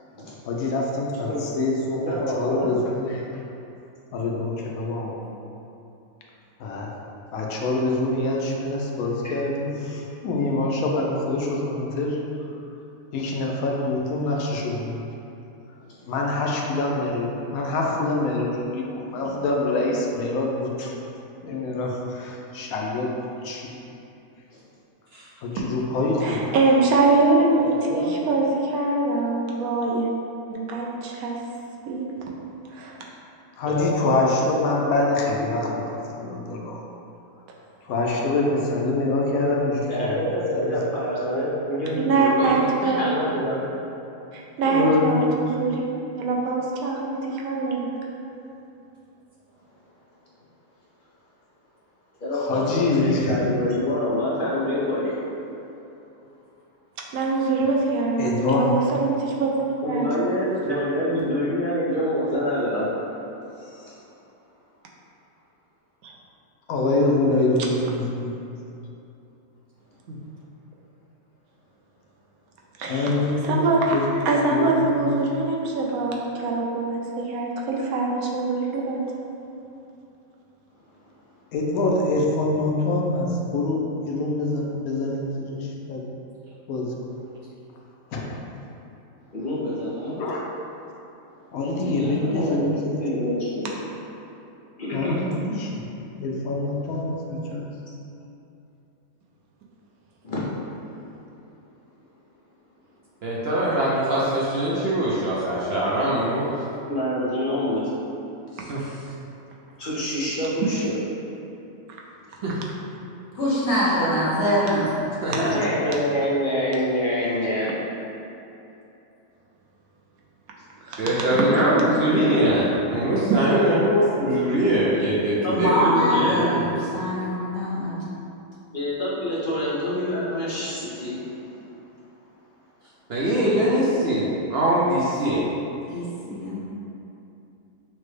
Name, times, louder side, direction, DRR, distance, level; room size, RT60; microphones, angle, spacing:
voice 1, 0.5-3.2 4.1-5.3 6.6-6.9 7.3-12.2 13.1-15.0 16.1-20.9 21.4-23.2 23.4-23.7 25.4-26.6 33.6-36.8 37.8-40.2 40.5-40.8 44.6-45.3 52.3-53.4 58.2-58.7 66.7-68.3 72.9-75.1 81.5-86.1 86.7-87.1 88.1-88.4 90.2-90.4 91.5-93.0 94.9-95.8 96.2-97.7, left 2 dB, 85° left, -2 dB, 1.0 m, -25 dB
voice 2, 2.0-2.7 27.5-28.1 33.7-34.3 39.9-43.6 52.2-55.1 59.8-62.9 63.5-64.0 89.3-90.2 91.8-93.6 94.8-95.3 100.2-100.4 106.8-107.9 109.8-110.9 115.3-117.7 120.9-121.0 125.1-126.5 128.7-131.6, equal, 45° left, -8 dB, 0.8 m, -26 dB
voice 3, 26.2-30.1 30.5-31.4 31.9-32.0 32.7-32.9 41.9-43.1 44.3-45.9 46.2-47.9 57.1-60.2 66.0-66.1 72.8-73.1 73.4-74.0 74.3-79.0 120.8-121.4 123.5-123.6, right 3 dB, 90° right, -2 dB, 1.1 m, -23 dB
voice 4, 103.2-106.5 108.6-108.9 112.4-112.6 115.2-115.5 121.0-126.7 133.1-135.4, right 1 dB, 60° right, -7 dB, 0.7 m, -22 dB
voice 5, 113.3-115.0 125.5-128.0 135.9-136.6, equal, 65° left, -9 dB, 1.5 m, -23 dB
5.9 x 2.1 x 3.2 m, 2.8 s
omnidirectional pair, 1.5 m